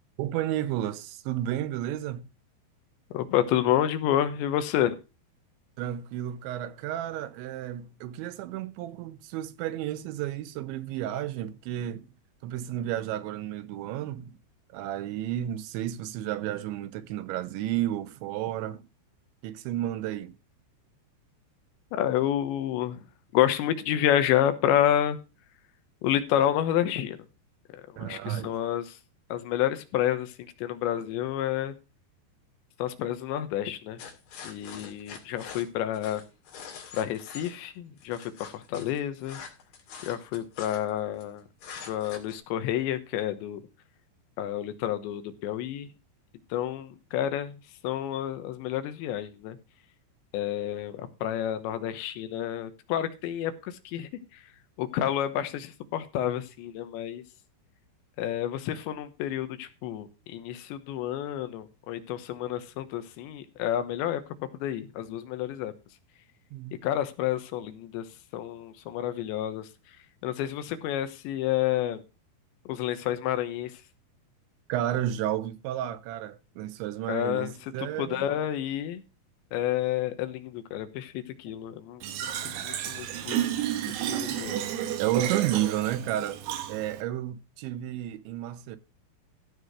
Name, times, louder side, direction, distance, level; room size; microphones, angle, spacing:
voice 1, 0.2-2.3 5.8-12.1 12.4-14.3 14.7-18.8 19.4-20.3 28.0-28.5 66.5-66.7 74.7-78.3 85.0-86.4 86.7-88.8, right 12 dB, 85° right, 3.3 m, -32 dB
voice 2, 3.1-5.0 21.9-23.1 23.3-25.2 26.0-27.3 27.7-29.0 29.3-31.7 32.8-34.0 34.4-36.2 36.9-39.4 40.0-41.5 41.9-43.6 44.4-45.9 46.5-49.6 50.3-54.5 54.8-57.2 58.2-65.7 66.8-72.0 72.7-73.8 77.1-79.0 79.5-83.5 84.0-84.6, left 11 dB, 85° left, 3.4 m, -29 dB
sound 1, 34.0-37.5 38.0-41.2 41.6-42.4, left 6 dB, 60° left, 4.0 m, -44 dB
Fill (with liquid), 82.0-87.0, right 11 dB, 70° right, 3.2 m, -31 dB
14.5 x 5.3 x 6.3 m
omnidirectional pair, 5.2 m